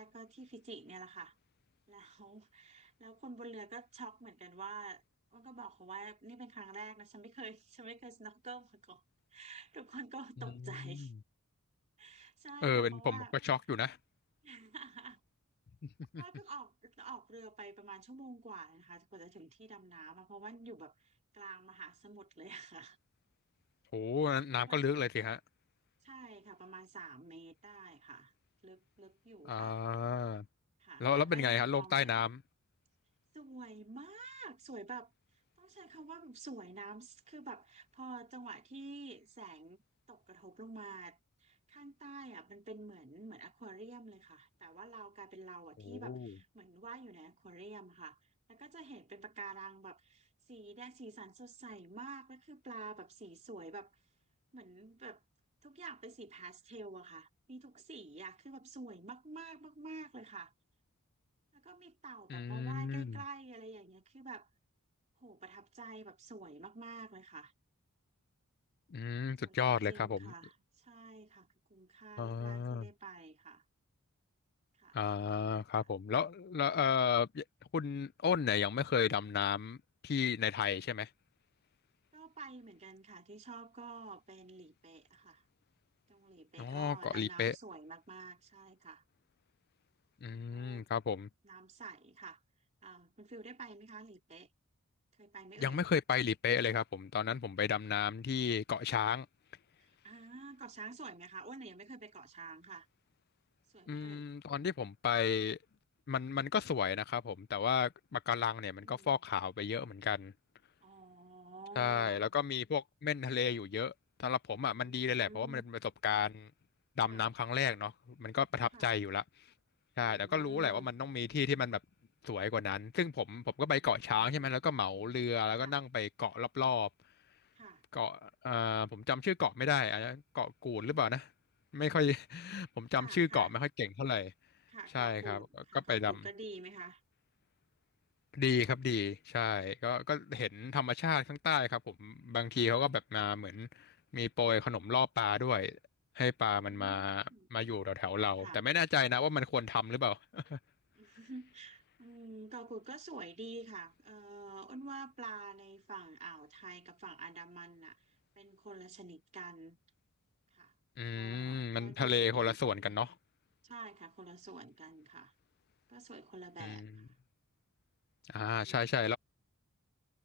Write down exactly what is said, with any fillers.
ก็ที่ฟิจิเนี่ยแหละค่ะแล้วแล้วคนบนเรือก็ช็อกเหมือนกันว่าว่าก็บอกเขาว่านี่เป็นครั้งแรกนะฉันไม่เคยฉันไม่เคย snorkel มาก่อนทุกคนก็อืตกใจมใช่เออเป็นผมค่ะเพราะว่า ก็ช็อกอยู่นะ ใช่เพิ่งออกออกเรือไปประมาณชั่วโมงกว่านะคะกว่าจะถึงที่ดำน้ำอะเพราะว่าอยู่แบบกลางมหาสมุทรเลยอะค่ะโหน้ำก็ลึกเลยสิฮะใช่ค่ะประมาณสามเมตรได้ค่ะลึกลึกอยู่อ่ค่ะาค่ะแล้วแล้วเป็นไงฮะโลกก็ยังมองใต้น้ำสวยมากสวยแบบต้องใช้คำว่าแบบสวยน้ำคือแบบพอจังหวะที่แสงตกกระทบลงมาข้างใต้อะมันเป็นเหมือนเหมือนอควาเรียมเลยค่ะแต่ว่าเรากลายเป็นเราอะโอ้ที่แบบเหมือนว่ายอยู่ในอควาเรียมค่ะแล้วก็จะเห็นเป็นปะการังแบบสีแดงสีสันสดใสมากแล้วคือปลาแบบสีสวยแบบเหมือนแบบทุกอย่างเป็นสีพาสเทลอะค่ะมีทุกสีอะคือแบบสวยมากๆมากๆเลยค่ะ แล้วก็มีเต่าอืแบบมาว่ายใกล้มๆอะไรอย่างเงี้ยคือแบบโหประทับใจแบบสวยมากๆเลยค่ะอืมสุดยอดสวยจเลยครับผมริงๆค่ะใช่ค่ะคือคุ้มค่าอ่มากๆที่ได้าไปค่ะค่ะอ่าครับผมแล้วแล้วเอ่อคุณอ้นเนี่ยยังไม่เคยดำน้ำที่ในไทยใช่ไหมก็ไปเหมือนกันค่ะที่ชอบก็เป็นหลีเป๊ะค่ะตรงหลีอ๋อเป๊ะก็เกาะลีเป๊ะ ดำน้ำสวยมากๆใช่ค่ะอืก็มครับผมน้ำใสค่ะอ่าคุณฟิลได้ไปไหมคะหลีเป๊ะเคยไปไหมเอ่ยยังไม่เคยไปหลีเป๊ะเลยครับผมตอนนั้นผมไปดำน้ำที่เกาะช้างอ่าเกาะช้างสวยไหมคะอ้วนเนี่ยยังไม่เคยไปเกาะช้างค่ะสวยอืมไหมเอ่ยตอนที่ผมไปมันมันก็สวยนะครับผมแต่ว่าปะการังเนี่ยมันก็ฟอกอืม ขาวไปเยอะเหมือนกันอ๋อใช่แล้วก็มีพวกเม่นทะเลอยู่เยอะสำหรับผมอ่ะมันดีเลยแหละเพราะว่ามันเป็นอืมประสบการณ์ดำน้ำครั้งแรกเนาะมันก็ประทับใจอยู่ค่ะละใช่แต่ก็รู้แหละว่ามันต้องมีที่ที่มันแบบสวยกว่านั้นซึ่งผมผมก็ไปเกาะช้างใช่ไหมแล้วก็เหมาเรือแล้วก็นั่งค่ะไปเกาะรอบค่ะๆเกาะเอ่อผมจำชื่อเกาะไม่ได้อาจจะเกาะกูดหรือเปล่านะไม่ค่อยผมค่ะจำชื่อค่ะเกาะไม่ค่อยเก่งเท่าไหร่ค่ะใช่เกาะครับกูดค่ะก็ไปดำ เกาะกูดก็ดีไหมคะดีครับดีใช่ก็ก็เห็นธรรมชาติข้างใต้ครับผมบางทีเขาก็แบบมาเหมือนมีโปรยขนมล่อปลาด้วยให้ปลาอืมันมามมาอยู่แถวๆเราค่ะ แต่ไม่แน่ใจนะว่ามันควรทำหรือเปล่า อืมเกาะกูดก็สวยดีค่ะเอ่ออ้นว่าปลาในฝั่งอ่าวไทยกับฝั่งอันดามันน่ะเป็นคนละชนิดกันค่ะอืก็มมันก็อทะเลยู่ในคนละส่วนกันเนาะใช่ค่ะคนละส่วนกันค่ะก็สวยคนละแบอืบค่ะมอ่าใช่ใช่แล้ว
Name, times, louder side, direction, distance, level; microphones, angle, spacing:
voice 1, 0.0-1.3 1.9-5.0 5.3-9.0 9.3-11.1 12.0-13.3 14.4-15.2 16.2-20.9 21.3-23.0 24.2-24.8 26.0-28.3 28.6-29.8 30.8-32.1 33.3-35.1 35.6-39.8 40.1-48.2 48.5-53.9 54.5-55.2 55.6-60.5 61.5-64.5 65.2-67.5 69.4-70.5 70.8-73.6 74.8-75.0 75.3-75.8 82.1-85.4 86.1-89.0 90.3-90.9 91.4-92.4 92.8-94.5 95.2-95.8 100.0-102.9 103.7-104.3 108.8-109.2 110.8-112.2 114.7-115.7 117.0-117.2 118.7-118.9 120.0-120.9 123.7-124.5 125.6-125.8 127.6-127.8 133.0-133.5 134.7-137.0 146.5-147.0 147.3-147.5 148.2-148.6 150.9-158.0 158.4-159.8 160.5-160.7 161.1-162.6 163.6-165.3 165.9-167.1 168.6-169.1, right 3 dB, 30° right, 3.3 m, -49 dB
voice 2, 12.6-14.0 16.1-16.2 23.9-25.4 29.5-30.4 31.0-32.3 45.9-46.3 62.3-63.2 68.9-70.3 72.2-72.9 74.9-77.4 77.7-79.8 80.0-81.1 86.6-87.6 90.2-91.3 95.6-99.3 103.9-105.6 106.1-110.3 111.8-113.9 114.2-116.5 117.0-117.9 118.2-119.2 120.0-121.8 122.2-126.9 127.9-131.3 131.7-134.3 134.9-135.4 135.7-136.2 138.3-143.7 144.1-145.8 146.2-147.2 147.5-150.6 161.0-163.1 166.6-166.8 168.3-169.2, left 7 dB, 45° left, 0.4 m, -33 dB
head